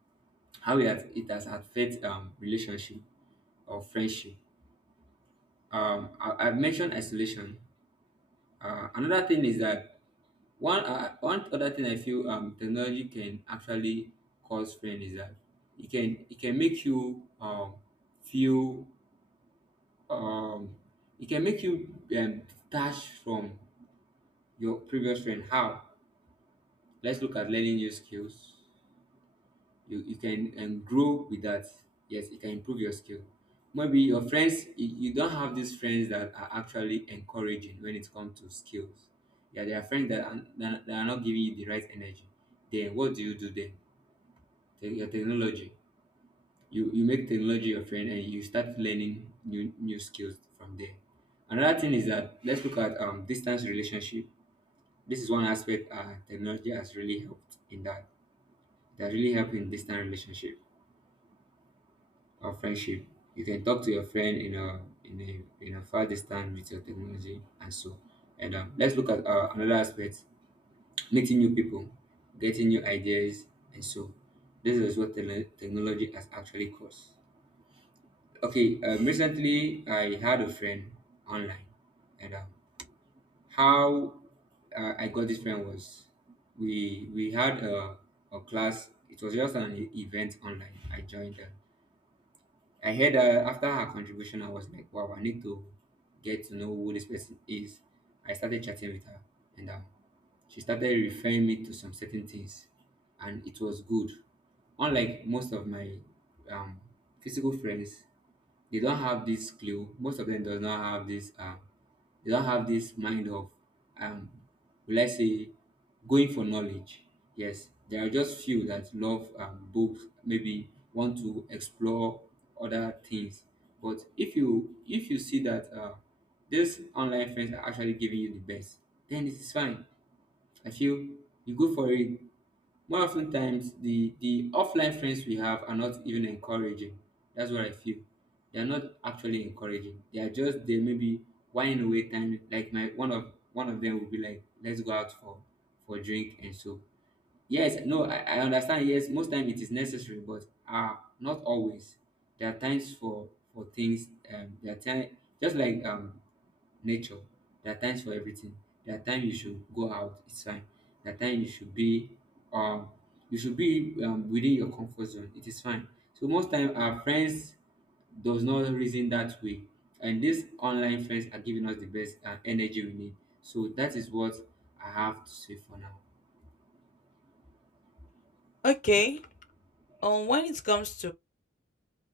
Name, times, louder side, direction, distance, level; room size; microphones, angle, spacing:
voice 1, 0.5-3.0 3.7-4.3 5.7-7.7 8.6-9.9 10.6-14.1 14.5-15.3 15.8-17.8 18.3-18.9 20.1-20.8 21.2-23.6 24.6-25.9 27.0-28.5 29.9-31.7 32.1-33.3 33.7-38.9 39.5-42.1 42.7-43.7 44.8-45.7 46.7-51.0 51.5-54.3 55.1-57.4 57.7-58.1 59.0-60.6 62.4-63.1 63.4-68.0 68.4-70.2 71.0-72.0 72.3-74.1 74.6-77.1 78.4-81.0 81.3-81.6 82.2-82.5 83.5-84.3 84.7-86.0 86.6-88.0 88.3-88.9 89.2-91.5 92.8-95.7 96.2-97.8 98.2-99.2 99.6-99.8 100.5-102.6 103.2-104.2 104.8-106.0 106.5-106.8 107.2-108.0 108.7-111.6 112.2-113.5 114.0-114.4 114.9-115.5 116.0-117.0 117.4-120.7 120.9-122.3 122.6-123.4 123.8-126.0 126.5-128.7 129.1-129.9 130.6-132.3 132.9-136.9 137.4-138.0 138.5-141.2 141.5-145.4 145.9-146.8 147.5-151.9 152.4-153.3 153.5-155.2 155.4-156.2 156.8-157.3 157.6-158.6 158.9-160.6 161.0-162.1 162.5-162.9 163.3-165.9 166.2-167.5 168.1-169.7 170.0-173.2 173.4-174.5 174.8-176.0, right 2 dB, 25° right, 1.1 m, -31 dB
voice 2, 178.6-179.2 180.0-181.1, left 1 dB, 40° left, 0.8 m, -26 dB
3.6 x 2.9 x 4.3 m
head